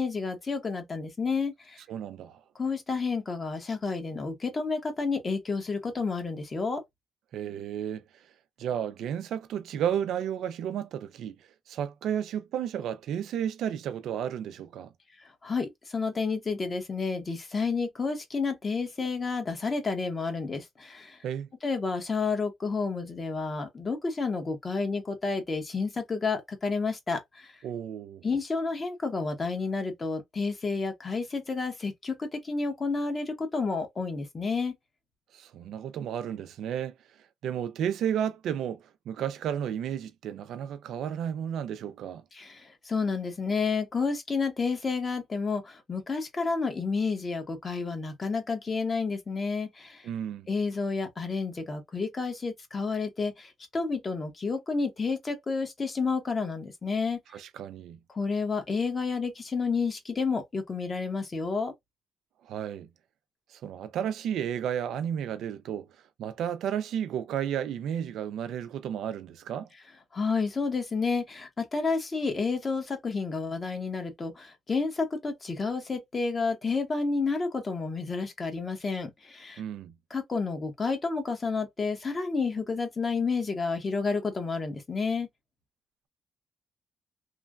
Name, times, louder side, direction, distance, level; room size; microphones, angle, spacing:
voice 1, 0.0-1.8 2.5-6.8 15.4-21.2 21.6-27.5 28.2-34.8 42.3-50.1 50.5-57.2 58.1-61.7 70.1-79.6 80.1-85.3, left 4 dB, 35° left, 1.0 m, -30 dB
voice 2, 1.9-2.4 7.3-8.0 8.6-11.4 11.7-14.9 21.2-21.5 27.6-28.2 35.3-36.9 37.4-42.2 50.0-50.5 57.3-58.0 62.4-62.9 63.5-65.9 66.2-69.7 79.6-79.9, right 9 dB, 80° right, 0.3 m, -32 dB
3.1 x 2.2 x 2.3 m
cardioid pair, 90°, 0 cm